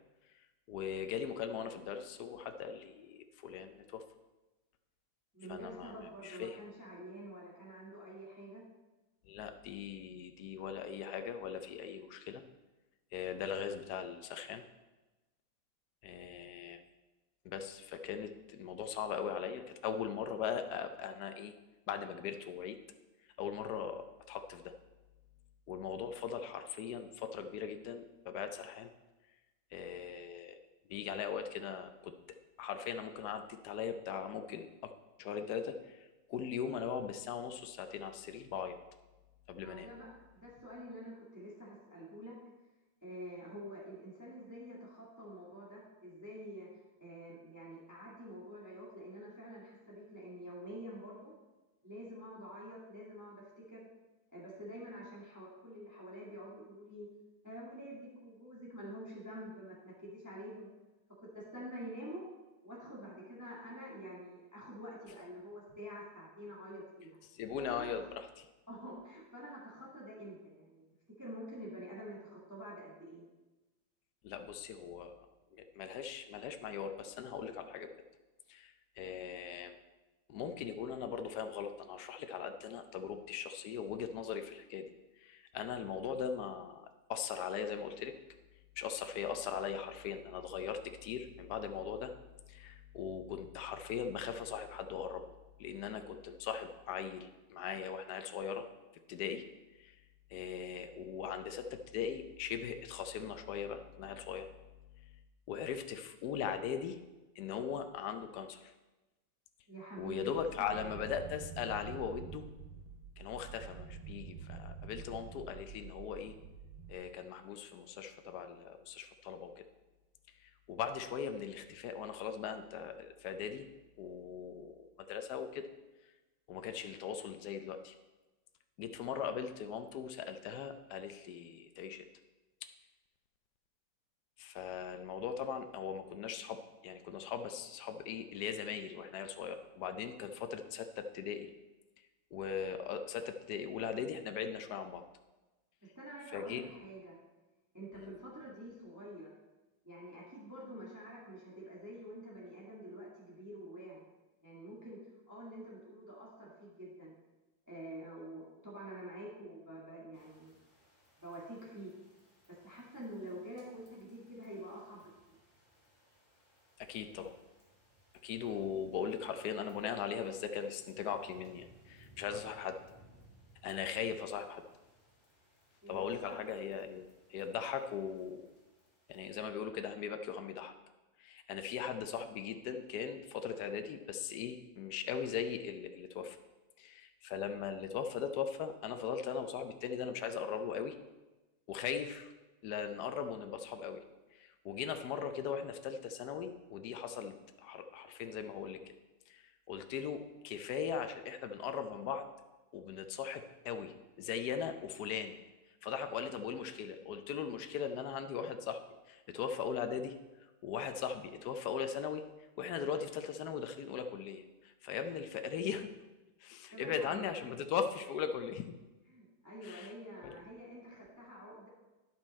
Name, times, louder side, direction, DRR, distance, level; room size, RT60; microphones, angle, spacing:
voice 1, 0.7-4.0 5.5-6.6 9.2-12.4 13.1-14.6 16.0-16.8 17.4-21.5 21.9-22.8 23.4-24.7 25.7-28.9 29.7-30.6 30.9-32.1 32.6-34.9 35.2-38.8 39.5-39.9 67.3-68.5 74.2-75.3 75.5-77.9 78.5-79.8 80.3-88.1 88.8-92.1 92.5-95.2 95.6-98.7 99.1-99.4 99.8-100.0 100.3-104.5 105.5-107.0 107.4-108.7 110.0-112.5 113.2-116.3 116.9-119.6 120.4-123.7 124.0-125.7 126.5-127.9 128.8-132.1 134.4-141.5 142.3-145.0 146.3-146.7 147.9-148.1 166.8-167.3 168.2-172.8 173.6-174.6 175.9-178.5 179.1-180.8 181.2-186.4 186.8-191.0 191.7-192.3 192.6-194.0 194.3-198.9 199.3-202.3 202.7-205.4 205.8-208.8 209.1-210.1 210.6-212.3 212.6-215.9 216.4-218.7 219.6-219.9 220.2-220.4, left 8 dB, 70° left, 7 dB, 1.0 m, -39 dB
voice 2, 5.3-8.6 39.6-42.3 43.0-51.3 51.8-53.9 54.3-57.1 57.4-60.7 61.3-62.2 62.6-67.2 67.6-67.9 68.7-70.8 71.2-73.2 109.7-110.3 110.6-110.9 145.8-147.2 147.7-149.3 149.8-154.0 154.4-155.0 155.3-157.1 157.7-160.6 161.2-161.9 162.5-165.0 165.3-165.4 175.8-176.4 216.7-217.3 219.1-221.7, equal, 10° right, -6 dB, 1.6 m, -48 dB
sound 1, 110.4-117.0, right 6 dB, 75° right, 1.5 m, -47 dB
sound 2, 160.1-179.3, equal, 25° left, 2.0 m, -66 dB
10.5 x 6.2 x 4.2 m, 1.1 s
omnidirectional pair, 2.2 m